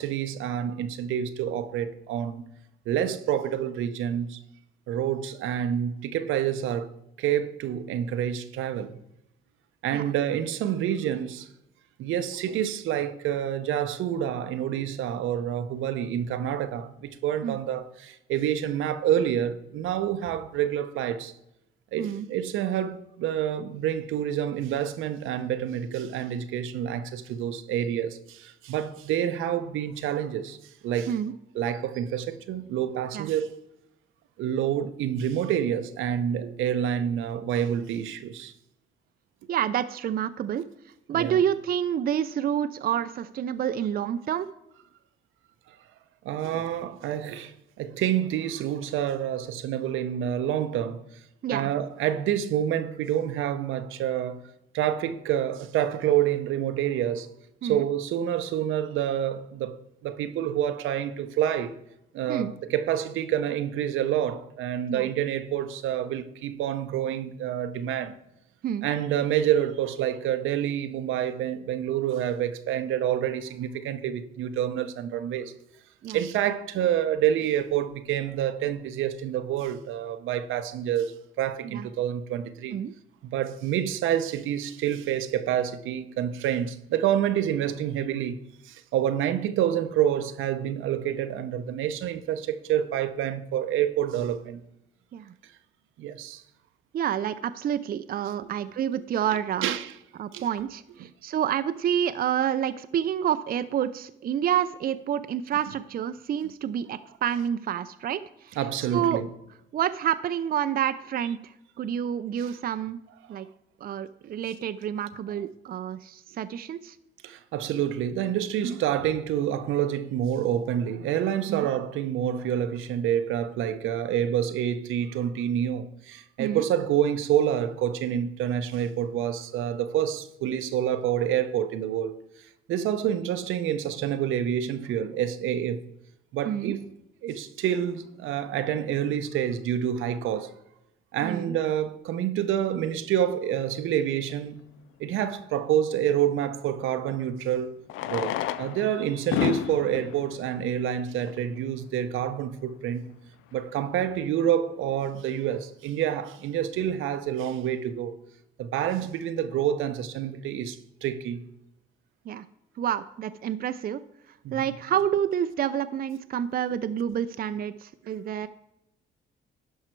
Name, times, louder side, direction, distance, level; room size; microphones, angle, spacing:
voice 1, 0.0-2.4 2.9-4.4 4.9-6.9 7.2-9.0 9.8-11.5 12.0-21.3 21.9-30.6 30.8-31.1 31.5-33.5 34.4-38.5 41.1-41.4 45.7-45.8 46.2-51.0 51.5-54.4 54.7-57.3 57.6-61.8 62.1-68.1 68.8-75.5 76.1-82.8 83.3-88.4 88.6-94.6 96.0-96.4 99.6-99.9 100.3-100.5 108.6-109.3 112.4-112.5 113.3-113.4 117.2-132.2 132.7-135.8 136.3-136.9 137.2-140.5 141.1-144.6 145.0-147.7 148.1-153.0 153.5-158.2 158.6-161.4 164.4-164.7, right 10 dB, 85° right, 0.7 m, -28 dB
voice 2, 22.0-22.3 31.1-31.3 33.1-33.3 39.5-40.7 41.1-44.5 51.4-51.7 57.6-57.9 62.3-62.5 64.9-65.1 68.6-68.9 76.0-76.2 81.6-81.9 82.7-82.9 95.1-95.3 96.9-99.7 100.2-108.6 108.9-109.3 109.7-113.0 113.3-113.5 113.8-117.0 118.6-118.8 121.5-121.7 126.4-126.6 136.5-136.8 141.2-141.5 162.3-162.5 162.8-164.0 164.5-168.5, right 9 dB, 50° right, 0.5 m, -28 dB
Fireworks, 144.3-144.4 146.7-146.8 147.8-151.6 152.3-152.4 152.6-152.7 152.9-153.0 153.6-153.8, left 11 dB, 90° left, 0.4 m, -32 dB
11.0 x 5.6 x 4.5 m
cardioid pair, 90°, 20 cm